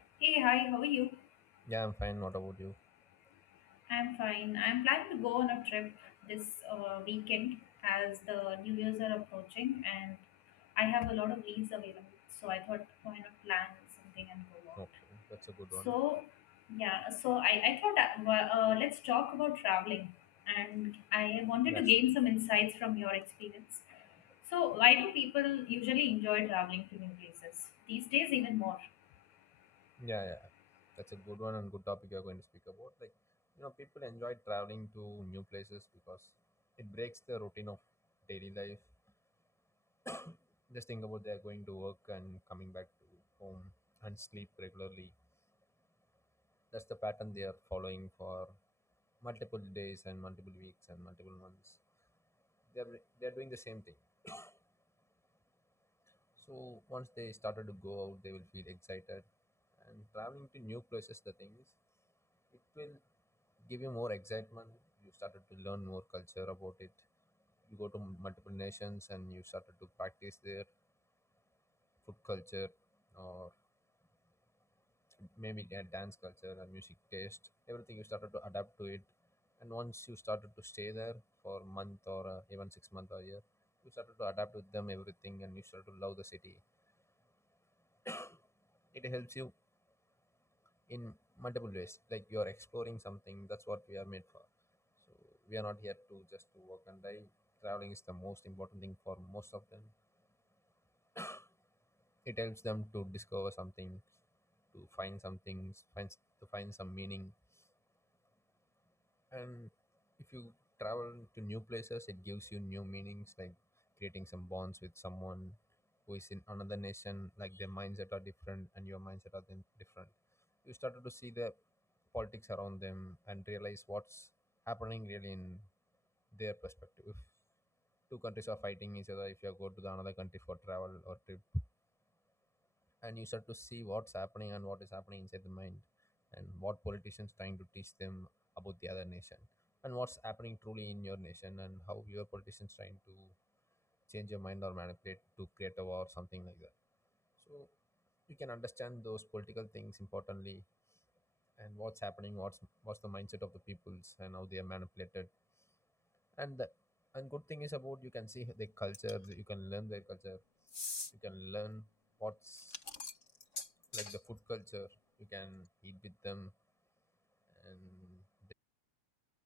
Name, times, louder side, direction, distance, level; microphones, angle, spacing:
voice 1, 0.2-1.2 3.9-10.2 10.8-12.1 12.4-13.8 14.2-14.8 15.9-16.3 16.7-20.2 20.5-24.0 24.5-27.5 27.9-28.9, left 14 dB, 90° left, 2.2 m, -33 dB
voice 2, 1.6-2.8 6.3-6.7 14.8-15.9 21.7-21.9 24.0-24.4 30.0-30.5 31.0-33.1 33.6-36.3 36.8-37.8 38.3-38.8 40.0-43.7 44.0-45.1 46.7-48.6 49.2-51.8 52.7-54.0 54.2-54.6 56.4-59.2 59.8-61.7 62.5-63.0 63.6-66.9 67.7-70.7 72.1-72.8 73.1-73.5 75.2-77.4 77.7-79.1 79.6-83.4 83.8-86.6 88.0-88.4 88.9-89.5 90.9-94.5 95.0-97.3 97.6-99.9 101.1-101.5 102.2-104.0 104.7-106.2 106.5-107.7 109.3-109.7 110.3-113.6 114.0-115.6 116.1-120.1 120.6-121.6 122.1-124.3 124.7-125.6 126.3-127.2 128.1-131.4 133.0-135.8 136.3-138.3 138.6-139.5 139.8-143.3 144.1-146.7 147.5-147.7 148.3-150.6 151.6-155.3 156.4-156.7 157.1-160.4 161.1-161.9 162.2-162.8 163.9-166.5 167.6-168.5, equal, ahead, 6.2 m, -45 dB
sound 1, 158.9-159.3 160.7-161.1 162.6-164.2, left 3 dB, 25° left, 2.5 m, -43 dB
omnidirectional pair, 3.3 m